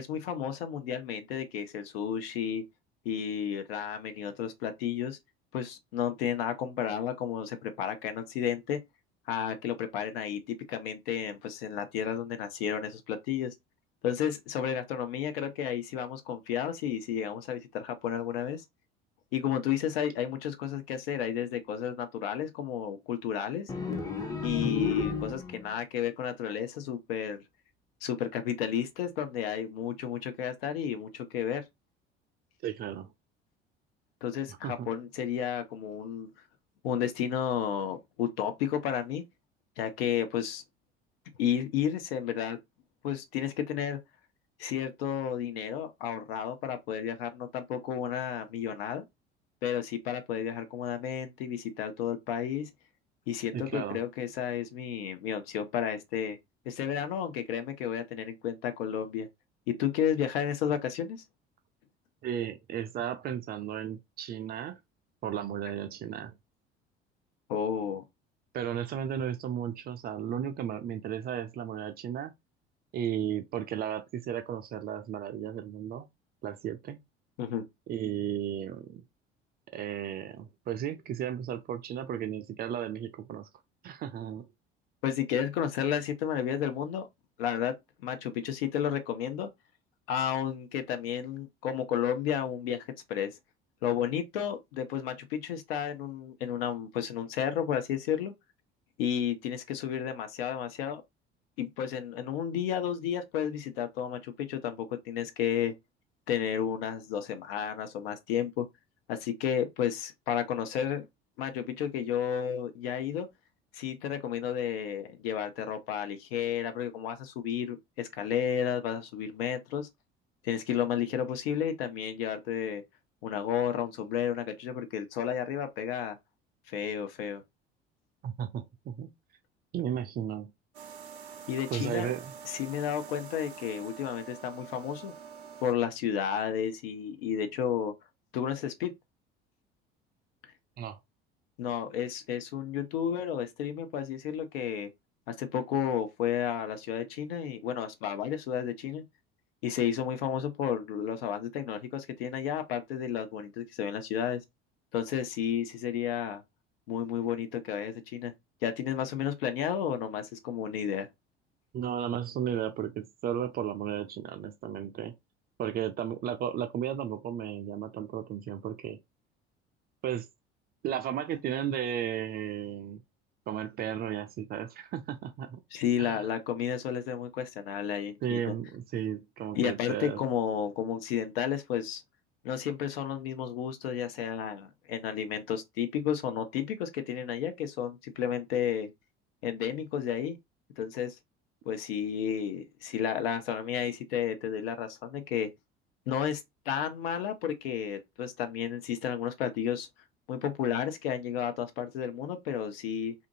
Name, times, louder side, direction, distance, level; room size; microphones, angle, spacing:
voice 1, 0.0-2.6 3.0-5.2 5.5-8.8 9.3-13.5 14.0-18.6 19.3-23.7 24.4-27.4 28.0-31.6 34.2-36.3 36.8-39.2 39.8-40.6 41.4-42.6 43.0-44.0 44.6-49.0 49.6-52.7 53.3-56.4 56.7-59.3 59.7-61.2 67.5-68.0 77.4-77.6 85.0-87.1 87.4-87.7 88.0-89.5 90.1-93.3 93.8-98.3 99.0-101.0 101.6-105.7 106.3-108.7 109.1-111.0 111.4-113.3 113.7-119.9 120.4-122.8 123.2-126.2 126.7-127.4 131.5-132.1 132.4-135.1 135.6-137.9 138.3-138.9 141.6-144.9 145.3-149.0 149.6-154.4 154.9-156.4 156.9-158.3 158.6-161.1 175.7-178.5 179.5-182.0 182.4-188.9 189.4-190.4 190.8-191.2 191.7-195.5 196.1-199.9 200.3-203.1, left 9 dB, 65° left, 0.6 m, -32 dB
sound 1, 23.7-25.7, left 5 dB, 10° left, 0.6 m, -32 dB
voice 2, 32.6-33.1 34.6-34.9 53.5-54.0 62.2-64.8 65.2-66.3 68.5-72.3 72.9-76.1 76.4-77.0 77.9-79.0 79.7-83.5 83.8-84.5 128.2-129.1 129.7-130.5 131.7-132.3 140.8-141.0 161.7-165.1 165.6-169.0 170.0-170.3 170.8-173.0 173.5-175.6 176.0-176.3 178.2-180.2, right 9 dB, 30° right, 0.4 m, -34 dB
sound 2, 130.7-135.7, right 7 dB, 75° right, 0.6 m, -46 dB
2.7 x 2.5 x 2.6 m
figure-of-eight pair, 60°, 32 cm